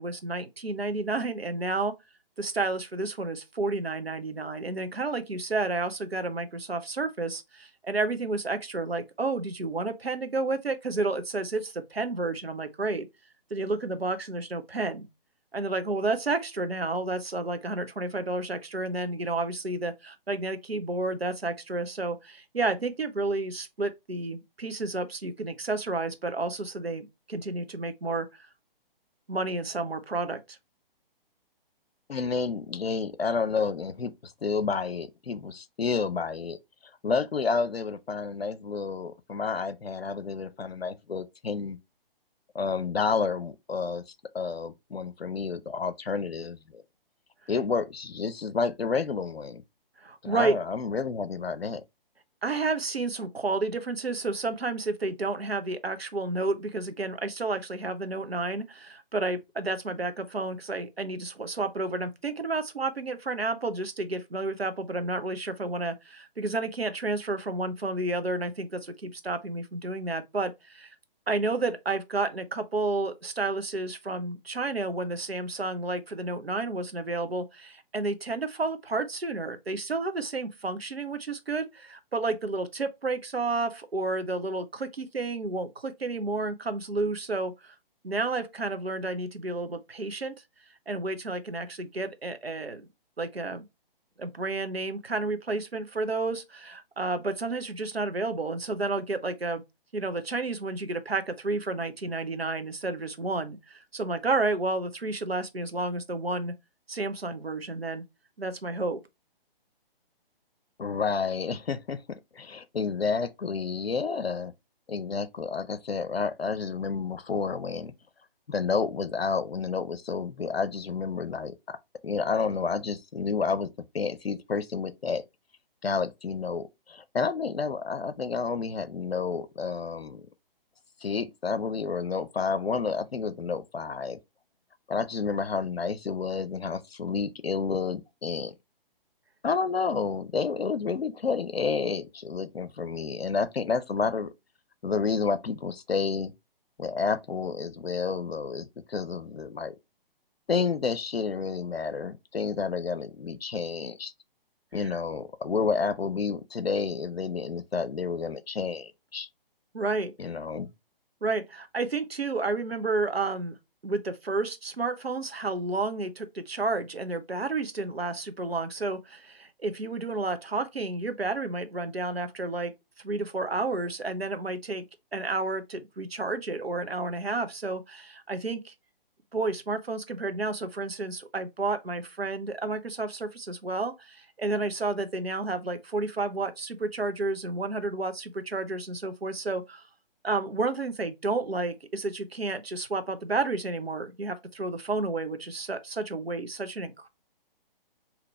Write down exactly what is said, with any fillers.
was nineteen ninety-nine, and now the stylus for this one is forty-nine ninety-nine, and then kinda like you said, I also got a Microsoft Surface, and everything was extra, like, "Oh, did you want a pen to go with it?" 'Cause it'll it says it's the pen version, I'm like, "Great." Then you look in the box and there's no pen. And they're like, "Oh, well, that's extra now, that's, uh, like, a hundred twenty-five dollars extra," and then, you know, obviously the magnetic keyboard, that's extra, so, yeah, I think they've really split the pieces up so you can accessorize, but also so they continue to make more money and sell more product. And they they I don't know, and people still buy it, people still buy it. Luckily, I was able to find a nice little for my iPad, I was able to find a nice little ten, um, dollar, uh, s uh, one for me with the alternative. It works just as like the regular one. I Right. I'm really happy about that. I have seen some quality differences, so sometimes if they don't have the actual Note because, again, I still actually have the Note nine, but I that's my backup phone 'cause I I need to swa swap it over, and I'm thinking about swapping it for an Apple just to get familiar with Apple, but I'm not really sure if I wanna because then I can't transfer from one phone to the other, and I think that's what keeps stopping me from doing that, but I know that I've gotten a couple styluses from China when the Samsung, like, for the Note nine wasn't available, and they tend to fall apart sooner. They still have the same functioning, which is good, but, like, the little tip breaks off or the little clicky thing won't click anymore and comes loose, so now I've kind of learned I need to be a little bit patient and wait till I can actually get a a like, a a brand name kinda replacement for those, uh, but sometimes they're just not available, and so then I'll get, like, a you know, the Chinese ones, you get a pack of three for nineteen ninety-nine instead of just one. So I'm like, "Alright, well, the three should last me as long as the one Samsung version then." That's my hope. Right. Exactly, yeah. Exactly, like I said, I I just remember before when the Note was out, when the Note was so big, I just remember, like, I you know, I don't know, I just knew I was the fanciest person with that Galaxy Note, and I think that wa I I think I only had Note, um, six, I believe, or Note five, one of I think it was the Note five, but I just remember how nice it was and how sleek it looked, and I don't know, they it was really cutting edge looking for me, and I think that's a lot of the reason why people stay with Apple as well, though, is because of the, like, things that shouldn't really matter, things that are gonna be changed, you know? Where would Apple be today if they didn't decide they were gonna change? Right. You know? Right. I think too I remember, um, with the first smartphones, how long they took to charge, and their batteries didn't last super long, so if you were doing a lot of talking, your battery might run down after, like, three to four hours, and then it might take an hour to recharge it or an hour and a half, so I think boy, smartphones compared now so, for instance, I bought my friend a Microsoft Surface as well, and then I saw that they now have, like, forty-five watt superchargers and one hundred watt superchargers and so forth, so, um, one of the things I don't like is that you can't just swap out the batteries anymore, you have to throw the phone away, which is such such a waste, such an inc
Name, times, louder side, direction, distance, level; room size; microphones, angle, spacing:
voice 1, 0.0-1.9 2.4-13.1 13.5-15.1 15.5-28.3 29.3-30.6 50.0-50.6 52.4-70.9 71.3-87.7 88.0-90.3 90.9-92.9 93.2-93.7 94.2-99.6 99.9-106.6 106.9-108.0 108.4-109.0 159.7-160.1 161.2-163.5 163.8-172.7 173.0-174.8 175.1-178.7 179.3-189.8 190.2-197.1, right 3 dB, 85° right, 0.8 m, -31 dB
voice 2, 32.1-36.6 37.0-41.8 42.5-44.0 44.3-46.8 47.5-49.6 50.2-51.8 110.8-114.5 114.9-117.9 118.5-121.8 122.0-123.7 123.9-125.2 125.8-130.3 131.0-134.2 134.9-138.5 139.4-144.3 144.8-146.3 146.8-149.8 150.5-154.1 154.7-159.3 160.2-160.7, left 5 dB, 85° left, 0.6 m, -30 dB
4.0 x 2.9 x 3.1 m
figure-of-eight pair, 135°, 30 cm